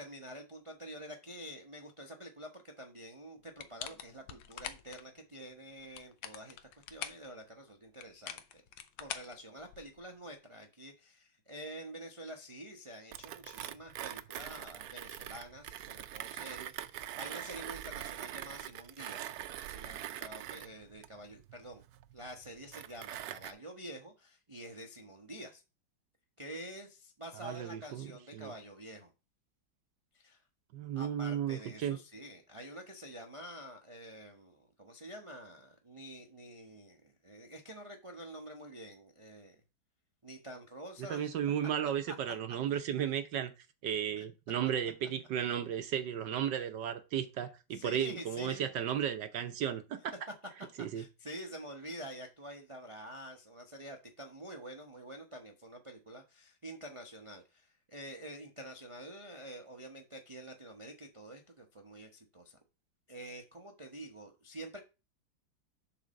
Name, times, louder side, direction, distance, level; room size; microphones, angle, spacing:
voice 1, 0.0-6.6 6.9-8.6 9.0-21.8 22.1-25.6 26.4-29.1 30.1-30.4 30.9-39.6 40.2-41.3 42.1-42.2 42.7-42.8 44.2-44.3 47.4-48.7 50.8-62.6 63.1-64.8, right 1 dB, 40° right, 0.4 m, -48 dB
sound 1, 3.6-5.0 5.8-7.3 8.0-10.0, left 10 dB, 80° left, 1.5 m, -44 dB
Mechanisms, 13.1-23.5, right 12 dB, 90° right, 0.8 m, -44 dB
voice 2, 27.3-28.5 30.7-32.0 41.0-43.5 43.8-50.1 50.8-51.0, right 9 dB, 65° right, 1.3 m, -34 dB
7.2 x 4.0 x 6.3 m
omnidirectional pair, 2.2 m